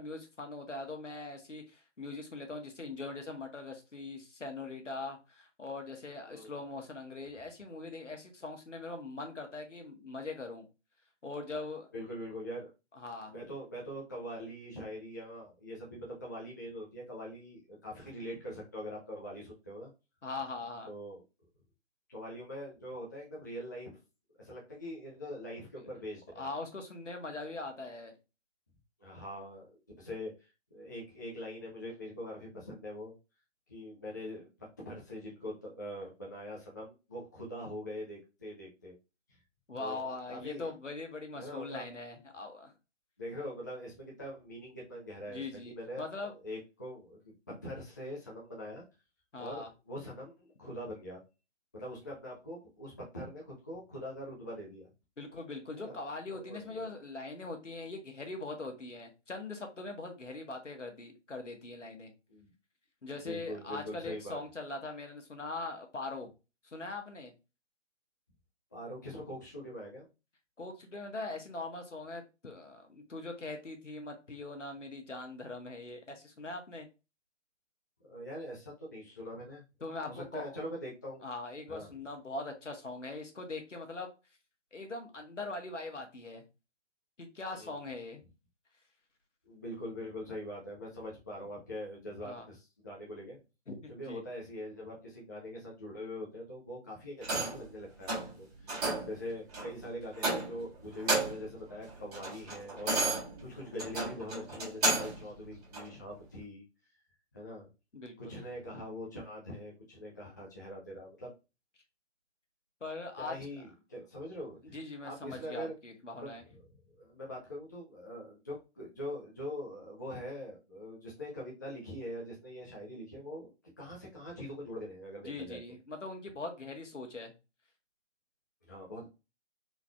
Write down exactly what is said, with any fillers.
Music fun होता है तो मैं ऐसी म्यूज़िक सुन लेता हूँ जिससे एन्जॉय, जैसे मटर गश्ती, सेनोरिटा और जैसे स्लो मोशन अंग्रेज, ऐसी मूवी देख ऐसी सॉन्ग सुनने मेरा मन करता है कि मज़े करूँ। और जब बिल्कुल, बिल्कुल यार। हाँ। मैं तो मैं तो कव्वाली, शायरी या ये सब भी, मतलब कव्वाली मेन होती है। कव्वाली काफ़ी रिलेट कर सकते हो अगर आप कव्वाली सुनते हो ना। हाँ, हाँ, हाँ। तो कव्वालियों में जो होता है एकदम रियल लाइफ, ऐसा लगता है कि इन द लाइफ के ऊपर बेस्ड है। हाँ, उसको सुनने में मज़ा भी आता है। हाँ, जैसे एक एक लाइन है, मुझे मेरे को काफी पसंद है वो, कि मैंने पत्थर से जिनको त, अ, बनाया सनम, वो खुदा हो गए देखते देखते। वाह तो वाह! ये काफी तो बड़ी बड़ी है ना, मशहूर मतलब लाइन है। अ, देख रहे हो मतलब इसमें कितना मीनिंग, कितना गहरा है जी, इसका, कि जी। मैंने मतलब एक को पत्थर से सनम बनाया और हाँ। वो सनम खुदा बन गया। मतलब उसने अपने आप को, उस पत्थर ने खुद को खुदा का रुतबा दे दिया, बिल्कुल, बिल्कुल। है जो ना। कव्वाली होती है ना, इसमें जो और लाइनें होती हैं, ये गहरी बहुत होती हैं। चंद शब्दों में बहुत गहरी बातें कर दी कर देती हैं लाइनें। जैसे बिल्कुल, बिल्कुल आजकल सही एक बात। सॉन्ग चल रहा था, मैंने सुना पारो, सुना है आपने? पारो किसमें, कोक स्टूडियो में है क्या? कोक स्टूडियो में था, ऐसी नॉर्मल सॉन्ग है, त तू जो कहती थी मत पियो ना मेरी जान धर्म है ये, ऐसे सुना है आपने? अ, यार ऐसा तो नहीं सुना मैंने। तो मैं हो आपको सकता है, चलो मैं देखता हूँ। हाँ, एक बार हाँ, सुनना, बहुत अच्छा सॉन्ग है। इसको देख के मतलब एकदम अंदर वाली वाइब आती है कि क्या सॉन्ग है ये। बिल्कुल, बिल्कुल सही बात है। मैं समझ पा रहा हूँ आपके जज्बात हाँ। इस गाने को लेके, क्योंकि जी। होता ऐसी है, जब आप किसी गाने के साथ जुड़े हुए होते हैं तो वो काफी अच्छा भी लगने लगता है आपको। जैसे कई सारे गाने हैं जो मुझे भी, मैंने जैसे बताया कव्वाली हैं, और कुछ कुछ गजलें भी बहुत अच्छी हैं, जैसे कल चौदहवीं की शाम थी, है ना। कुछ बिल्कुल। ने कहा वो चांद है, कुछ ने कहा चेहरा तेरा, मतलब पर क्या आज ही, क्या समझ रहे हो जी, जी, मैं आप समझ इसमें गया अगर, आपकी मतलब भावनाएँ। मैं बात करूं तो अ, जो जो जो वो है, अ, जिसने कविता लिखी है या जिसने ये शायरी लिखी है, वो कि कहाँ से कहाँ चीजों को जोड़ दे रहे हैं अगर जी, देखा जाए तो। जी। मतलब उनकी बहुत गहरी सोच है। हाँ, बहुत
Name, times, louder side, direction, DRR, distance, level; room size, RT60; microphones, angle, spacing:
voice 1, 0.0-10.6 11.2-11.9 12.9-13.3 20.2-20.9 25.8-25.9 26.3-28.1 39.7-42.7 45.3-46.3 49.3-49.7 55.2-62.1 63.0-66.3 66.6-67.3 70.6-76.9 79.8-80.5 81.2-84.1 84.7-86.4 87.2-88.2 92.2-92.5 93.7-94.2 103.0-103.2 107.9-108.3 112.8-113.4 114.6-116.4 125.2-127.3, left 3 dB, 80° left, 4 dB, 1.3 m, -41 dB
voice 2, 11.9-12.7 13.3-19.9 20.9-21.2 22.1-23.9 24.4-26.5 29.0-29.7 30.0-33.2 33.7-34.5 34.8-38.9 39.3-39.4 39.8-40.0 40.3-40.7 41.3-41.9 43.2-46.0 46.4-47.3 47.6-48.8 49.4-51.2 51.7-54.9 55.7-56.0 56.3-56.9 62.3-62.5 63.2-64.4 68.7-70.1 78.1-79.6 80.1-81.2 81.7-81.9 87.5-87.8 89.5-93.4 93.9-103.0 103.4-106.6 107.3-107.7 108.2-111.3 113.2-114.7 115.0-115.7 116.2-123.5 123.8-125.6 128.6-129.1, equal, 15° left, -5 dB, 0.6 m, -43 dB
sound 1, 97.2-97.7 98.1-98.3 98.7-99.1 99.5-99.7 100.2-100.7 100.9-101.5 101.9-105.2 105.7-105.9, right 2 dB, 30° right, 1.7 m, -32 dB
3.8 x 3.6 x 2.3 m, 0.28 s
figure-of-eight pair, 150°, 36 cm